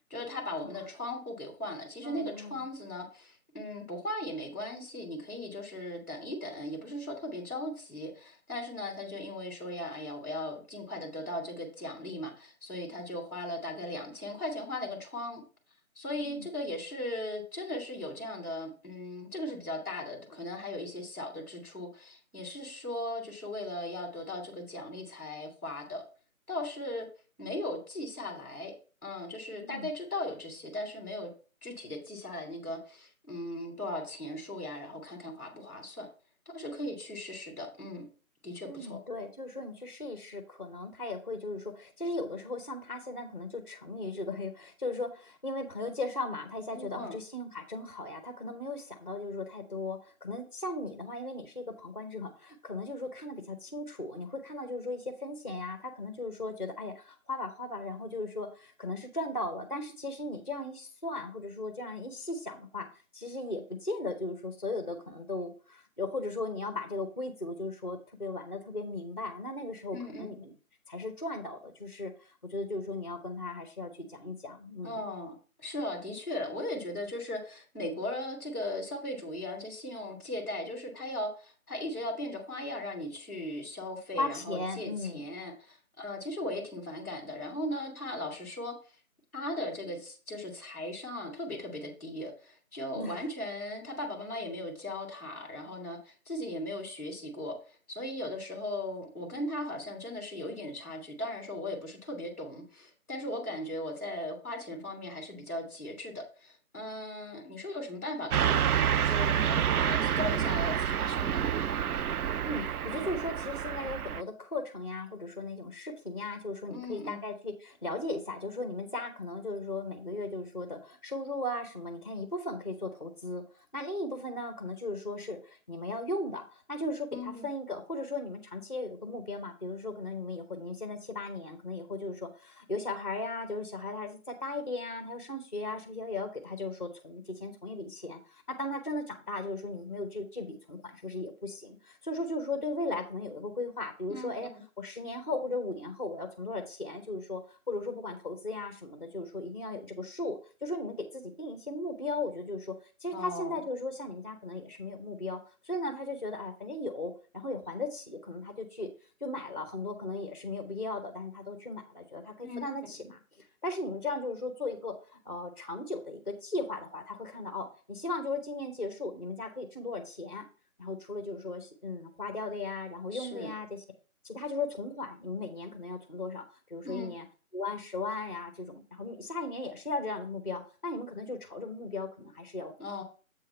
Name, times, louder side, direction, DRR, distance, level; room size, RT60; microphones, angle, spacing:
voice 1, 0.1-15.4 15.9-26.0 26.5-27.1 27.4-28.7 29.0-31.3 31.6-36.1 36.4-38.1 38.4-39.0 46.7-47.2 69.9-70.3 74.8-88.7 89.3-108.6 108.9-111.6 116.7-117.2 127.1-127.5 144.1-144.3 153.1-153.6 162.4-162.6 173.1-173.5 176.8-177.1 182.8-183.0, left 1 dB, 10° left, 1 dB, 1.2 m, -38 dB
voice 2, 2.0-2.6 16.2-16.5 29.6-29.9 38.6-62.9 63.1-70.5 70.9-75.1 84.1-85.2 92.9-93.2 112.4-144.5 144.8-152.7 153.0-158.9 159.2-170.4 170.8-173.8 174.2-177.3 177.5-182.7, left 2 dB, 35° left, 6 dB, 0.8 m, -37 dB
Car passing by / Truck, 108.3-114.2, right 9 dB, 90° right, 0.5 m, -28 dB
7.7 x 3.8 x 5.4 m, 0.37 s
figure-of-eight pair, 170°, 43 cm